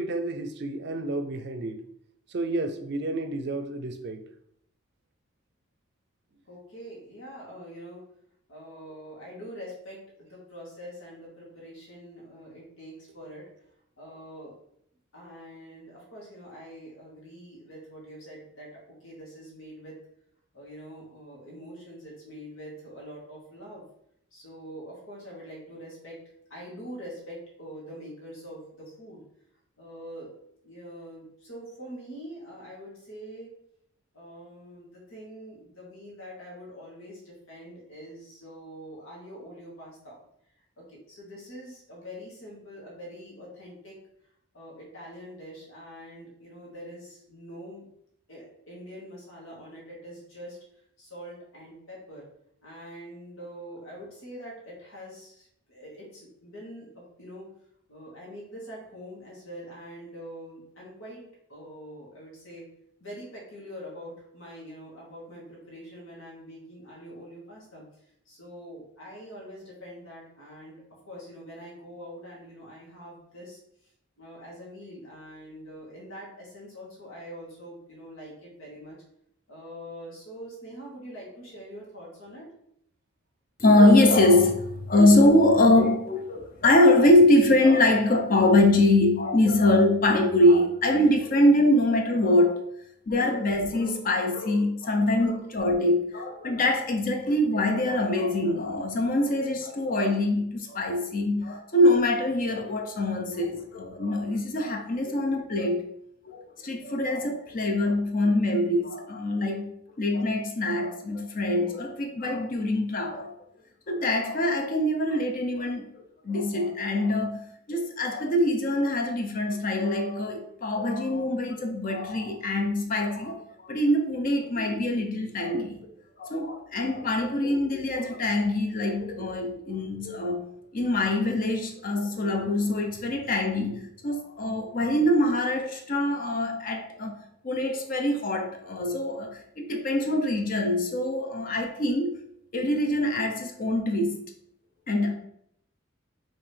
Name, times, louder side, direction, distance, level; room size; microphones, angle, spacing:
voice 1, 0.0-1.8 2.3-4.2, right 2 dB, 55° right, 0.5 m, -31 dB
voice 2, 6.4-8.1 8.5-13.5 14.0-14.6 15.1-20.0 20.5-23.8 24.3-29.2 29.8-30.3 30.6-33.6 34.1-40.2 40.8-44.0 44.5-47.8 48.3-50.6 51.0-52.3 52.6-57.5 57.9-62.7 63.0-73.6 74.2-79.0 79.5-82.5, equal, 90° left, 1.7 m, -44 dB
voice 3, 83.6-92.6 93.1-105.9 106.3-113.3 113.9-117.4 117.7-125.9 126.2-130.4 130.7-137.1 137.4-142.2 142.5-144.2 144.9-145.1, left 1 dB, 45° left, 0.6 m, -23 dB
4.7 x 3.1 x 3.3 m
head